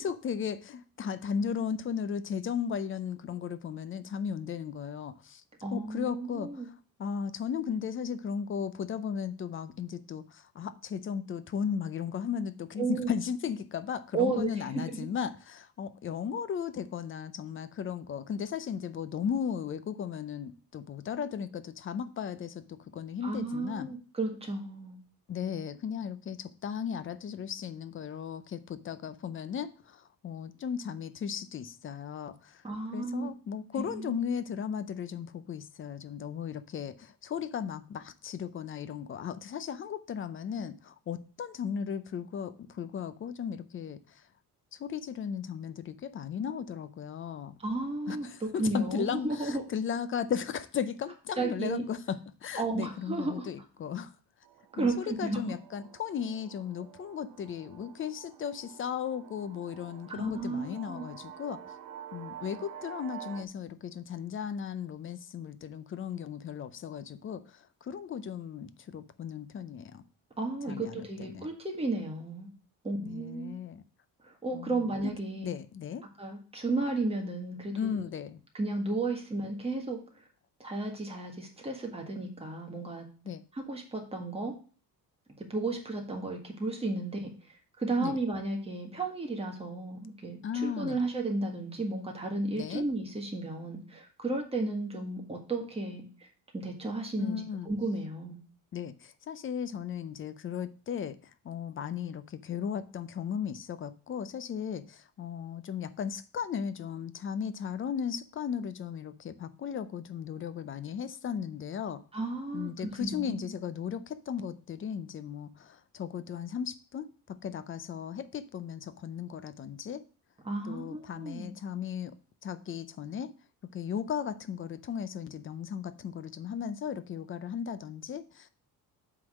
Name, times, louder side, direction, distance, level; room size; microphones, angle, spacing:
voice 1, 0.0-5.4 5.7-6.7 7.0-23.9 25.3-32.6 32.9-44.2 44.7-47.6 48.1-54.1 54.8-61.6 62.1-70.0 70.7-71.5 72.9-73.8 74.5-74.9 75.3-76.0 77.7-78.4 83.3-83.4 88.0-88.2 90.4-91.0 92.5-92.8 97.2-97.7 98.7-101.2 101.4-112.0 112.5-120.0 120.6-122.1 122.4-123.3 123.7-128.5, left 7 dB, 35° left, 0.5 m, -36 dB
voice 2, 5.6-6.7 12.8-13.1 14.1-14.6 14.9-15.1 23.2-25.0 32.6-33.3 33.8-34.2 47.6-49.6 51.4-51.8 52.6-53.5 54.7-55.5 60.1-61.0 70.4-72.5 72.8-73.5 74.2-75.5 76.2-78.1 78.5-80.0 80.6-83.0 83.5-84.5 85.4-87.3 87.8-96.1 96.5-97.4 97.6-98.4 112.1-113.5 120.4-121.5, right 2 dB, 15° right, 1.6 m, -33 dB
sound 1, 54.4-63.4, right 10 dB, 70° right, 1.0 m, -48 dB
7.6 x 3.9 x 6.2 m
cardioid pair, 160°, 38 cm